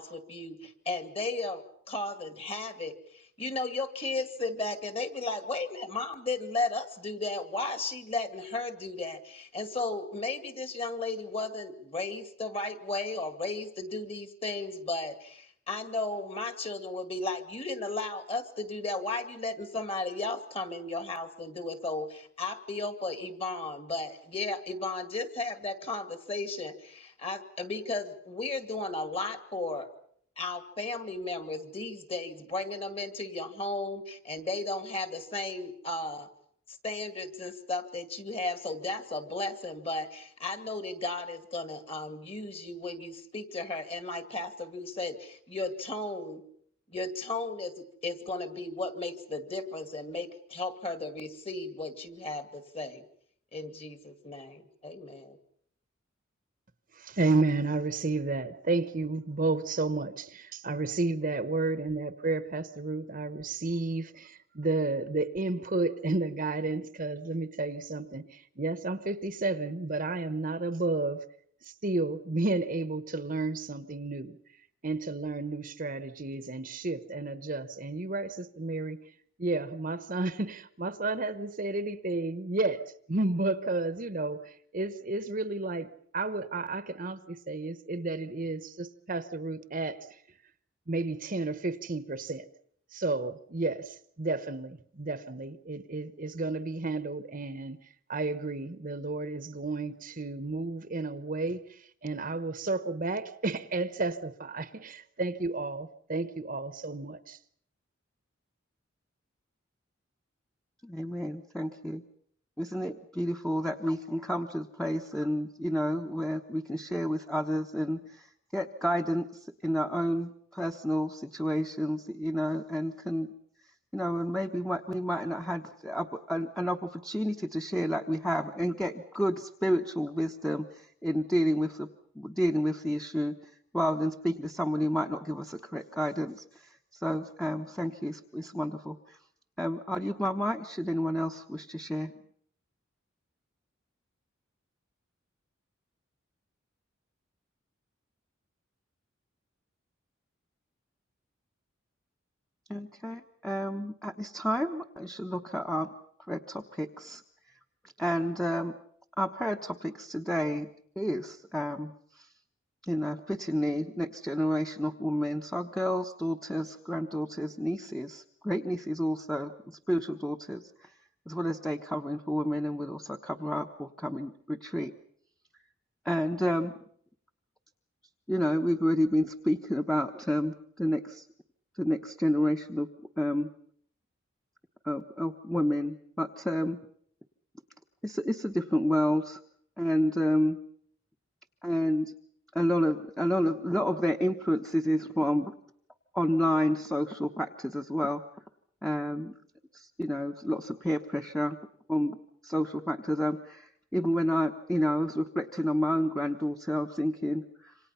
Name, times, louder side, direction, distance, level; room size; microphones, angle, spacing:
voice 1, 0.0-29.9 30.4-36.3 36.8-46.4 46.9-53.0 53.5-55.4, left 2 dB, 30° left, 2.2 m, -35 dB
voice 2, 57.0-71.2 71.7-74.4 74.8-79.0 79.4-90.1 90.9-92.5 92.9-97.8 98.1-107.4, right 3 dB, 45° right, 1.1 m, -32 dB
voice 3, 110.8-112.0 112.6-123.3 123.9-131.9 132.1-133.4 133.7-139.2 139.6-142.1 152.7-155.9 156.3-157.2 158.0-158.7 159.2-160.7 161.0-162.3 162.8-170.9 171.3-174.9 176.0-176.7 178.3-181.3 181.7-182.9 183.2-183.5 184.8-186.8 188.0-189.4 189.8-190.6 191.6-192.1 192.5-195.5 196.1-198.2 198.8-199.3 199.7-201.6 201.9-202.2 202.4-207.8, equal, 5° left, 1.0 m, -30 dB
28.0 x 26.0 x 5.7 m
head